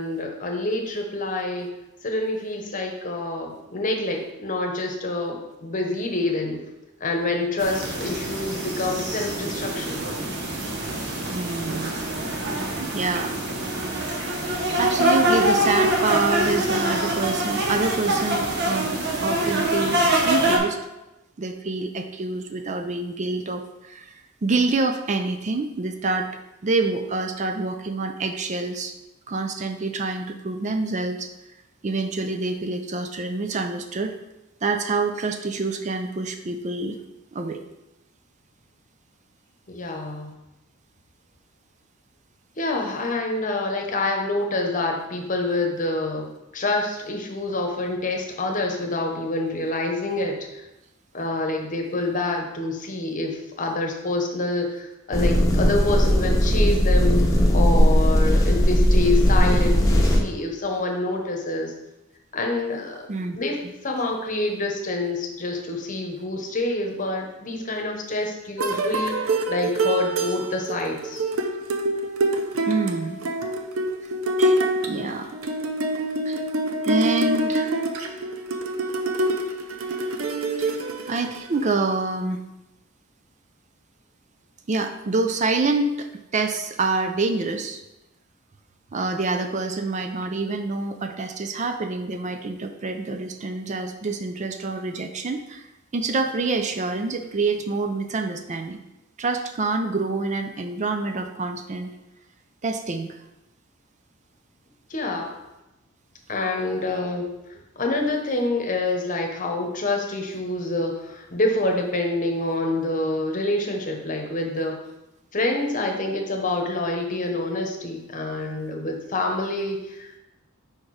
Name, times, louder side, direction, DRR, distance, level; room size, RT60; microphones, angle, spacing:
voice 1, 0.0-1.7 2.0-6.6 7.0-10.0 39.7-40.3 42.6-46.3 46.5-50.6 51.1-61.7 62.3-63.5 63.8-71.2 104.9-105.3 106.3-107.3 107.8-114.8 115.3-120.2, left 2 dB, 40° left, 2 dB, 1.0 m, -27 dB
sound 1, 7.6-20.6, right 1 dB, 55° right, 1.1 m, -24 dB
voice 2, 11.3-11.9 12.8-13.3 14.0-20.8 21.4-26.3 26.6-28.9 29.3-31.3 31.8-34.1 34.6-37.0 37.3-37.6 63.1-63.4 63.6-63.7 72.7-73.2 74.4-75.3 76.3-76.4 76.8-77.7 80.6-80.8 81.1-82.4 84.7-87.8 88.9-95.6 95.9-98.8 99.2-101.9 102.6-103.2, right 3 dB, 35° right, 6 dB, 0.4 m, -27 dB
sound 2, 55.1-60.2, equal, 15° left, 0.9 m, -18 dB
sound 3, 68.6-81.7, right 2 dB, 85° right, 0.6 m, -26 dB
4.9 x 4.4 x 4.7 m, 0.95 s
head